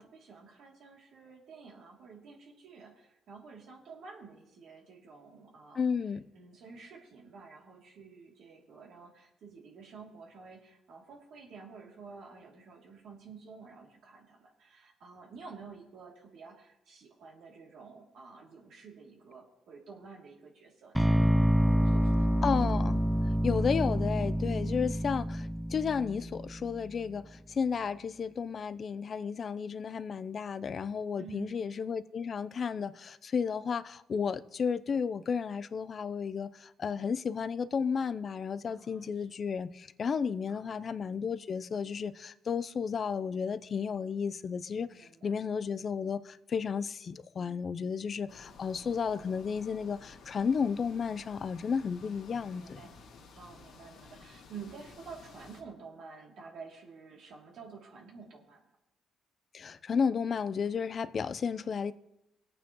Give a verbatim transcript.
特别喜欢看像是电影啊，或者电视剧，然后或者像动漫的一些这种啊，嗯。嗯，算是视频吧，然后去这个让自己的一个生活稍微呃丰富一点，或者说啊、有的时候就是放轻松，然后去看他们。啊、你有没有一个特别喜欢的这种啊、影视的一个或者动漫的一个角色呢？作品呢？哦，有的有的哎，对，就是像就像你所说的这个，现在这些动漫电影，它的影响力真的还蛮大的。然后我平时也嗯是会经常看的，所以的话，我就是对于我个人来说的话，我有一个呃很喜欢的一个动漫吧，然后叫《进击的巨人》，然后里面的话，啊，它蛮多角色就是都塑造的，我觉得挺有意思的。其实明白，里面很多角色我都非常喜欢，我觉得就是呃塑造的可能跟一些那个传统动漫上啊、真的很不一样，对。哦，明白明白。嗯，但说到传统动漫，大概是什么叫做传统动漫呢？传统动漫，我觉得就是它表现出来的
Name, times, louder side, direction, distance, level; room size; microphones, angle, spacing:
voice 1, 0.0-5.9 6.3-20.9 21.4-22.1 31.2-31.7 38.6-39.3 40.5-40.9 44.9-45.5 52.5-53.0 53.4-58.6, right 5 dB, 70° right, 2.8 m, -50 dB
voice 2, 5.8-6.2 22.4-23.0 23.4-27.2 27.5-52.8 59.5-61.9, left 6 dB, 45° left, 0.6 m, -33 dB
sound 1, 20.9-27.0, equal, ahead, 0.5 m, -28 dB
sound 2, 48.3-55.6, left 4 dB, 70° left, 2.1 m, -54 dB
22.0 x 8.6 x 3.1 m
cardioid pair, 80°, 0 cm